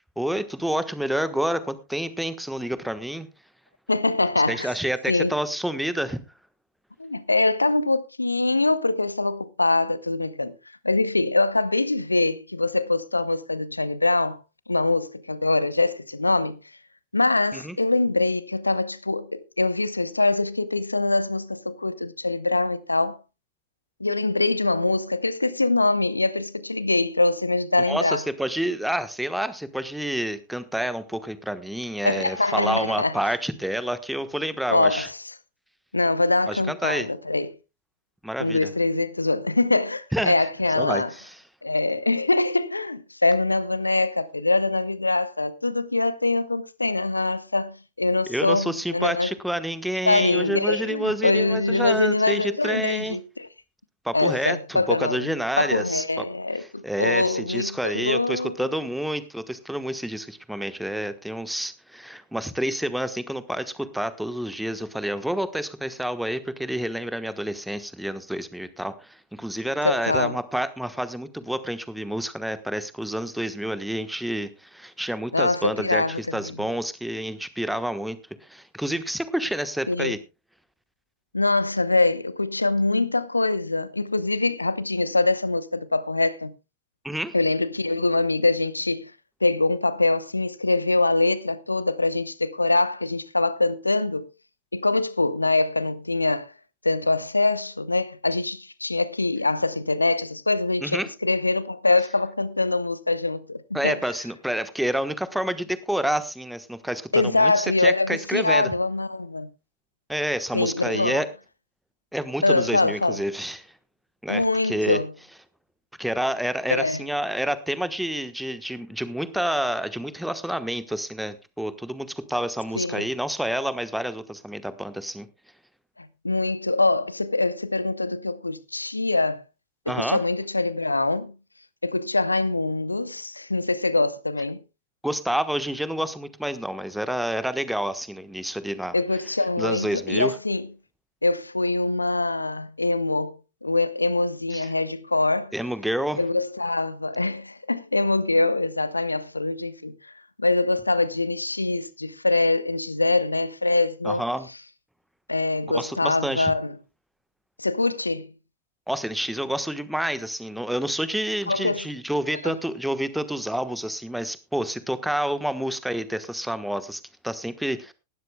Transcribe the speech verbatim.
Oi, tudo ótimo, melhor agora. Quanto tempo, hein, que você não liga pra mim? Achei achei até que você tava Sim, sumida. é, eu estava um pouquinho, porque eu estava ocupada, tudo brincando. Mas enfim, eu acabei de ver que você postou a música do Charlie Brown, uma música que agora eu já esqueci o nome, mas Uhum. eu lembrei que eu tava, tipo, eu vi seu stories, eu fiquei pensando nas músicas que eu curto do Charlie Brown e tal, e eu lembrei de uma música que eu esqueci o nome, e é por isso que eu te liguei, pra você me ajudar a Nossa, você lembrar. pode, ah, sei lá, você pode cantar ela um pouco aí pra mim, é, falar uma parte dela que eu vou lembrar, eu acho. Posso. Não, vou dar uma Pode cantar cantada, aí. peraí. Um, dois, Maravilha. três, e tô zoando. É Só vai. aquela. É... Ferro na boneca, pedrada na vidraça, tudo que eu tenho eu conquistei na raça. Eu não Eu não sou sou nananã, simpático a pra ninguém, hoje eu vou de ninguém. limusine, Olho mas de eu já limusine, andei mas de eu já andei de trem. trem. Papo É, reto, qual que é o bocas nome? Papo ordinárias. Pa- reto, É, esse disco oh, aí eu tô oh. escutando muito, eu tô escutando muito esse disco ultimamente, né? Tem uns, umas três semanas assim que eu não paro de escutar, todos os dias eu falei, eu vou voltar a escutar esse álbum aí porque ele relembra a minha adolescência, ali, anos dois mil e tal. Inclusive era, era uma, Total. pa- uma fase muito boa pra gente ouvir música, né? Parece que os anos dois mil ali a gente tinha muitas Nossa, bandas de artistas viagem. bons que a gente pirava muito. Inclusive, o que você curtia nessa época Sim. aí? Nossa, velho, eu curtia muita coisa. Inclusive, rapidinho, só dessa música do Papo Reto. Uhum. Eu lembro que eu e uma amiga, a gente pegou um papel assim, escreveu a letra toda pra gente decorar, porque a gente ficava cantando. E como, tipo, na época não tinha tanto acesso, né? A gente tinha que, acesso à internet, essas coisas, a gente tinha que Uhum. escrever no papel e ficava cantando a música junto. É, pra, assim, pra- porque era a única forma de decorar, assim, né? Se não ficar escutando muito, você Exato, e eu tinha que era ficar escrevendo. viciada, eu amava. É, essa Sim, música mas aí é, ó, é muito anos ah, dois mil, fala, inclusive, fala. né? Porque, Muito. porque era, era, era assim, É, a- era tema de, de, de, de muita, de muito relacionamento, assim, né? Tipo, todo mundo escutava essa música aí, sim. não só ela, mas várias outras também da banda, assim. Muito. Ó, você, você perguntou do que eu curtia. Eu curtia Aham. muito Charlie Brown. Eu curtia Raimundos. Não sei se você gosta também. Gostava, hoje em dia não gosto muito mais não, mas era, era legal, assim, no início ali na, Eu curtia nos anos muito. E dois mil. assim, eu fui uma emo, uma emozinha hardcore. Emo Girl. Eu gostava. Emo girl, exato, a minha franja, enfim. Mas eu gostava de N X, de Fre N X Zero, né? Fresno. Aham. É, Gosto bastante. gostava. Você curte? Nossa, N X eu gosto demais, assim. não- Eu não sou de, Qual que de, é? de, de ouvir tanto, de ouvir tantos álbuns, assim, mas, pô, se tocar uma música aí dessas famosas que tá sempre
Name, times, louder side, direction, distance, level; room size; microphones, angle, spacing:
voice 1, 0.2-3.3 4.5-6.2 17.5-17.7 27.9-35.1 36.5-37.1 38.2-38.7 40.1-40.3 40.7-41.4 48.3-53.2 54.0-56.2 56.6-80.2 87.0-87.3 100.8-101.1 103.7-108.7 110.1-111.3 112.1-113.7 114.2-115.0 116.0-125.3 129.9-130.2 135.0-138.9 139.6-140.3 144.5-144.7 145.5-146.2 154.0-154.5 155.7-156.5 158.9-167.9, right 1 dB, ahead, 1.2 m, -29 dB
voice 2, 3.9-4.7 5.1-5.3 7.0-10.5 10.8-14.4 14.7-16.6 17.1-23.2 24.0-28.2 32.0-33.1 34.7-35.1 35.9-37.6 38.4-41.1 41.6-49.3 50.0-53.5 54.1-58.7 69.8-70.4 75.3-76.6 79.9-80.2 81.3-86.5 87.3-89.1 89.4-94.3 94.7-96.5 96.8-104.0 107.1-109.5 110.5-111.2 112.4-113.2 114.3-115.1 116.7-117.0 122.8-123.1 126.0-129.4 129.9-131.4 131.8-134.6 138.9-140.7 141.2-145.5 146.2-150.1 150.4-154.2 155.3-156.7 157.6-158.3 161.5-161.9 162.4-162.6, left 2 dB, 80° left, 0.7 m, -23 dB
18.5 x 12.5 x 2.3 m
figure-of-eight pair, 90°, 0 cm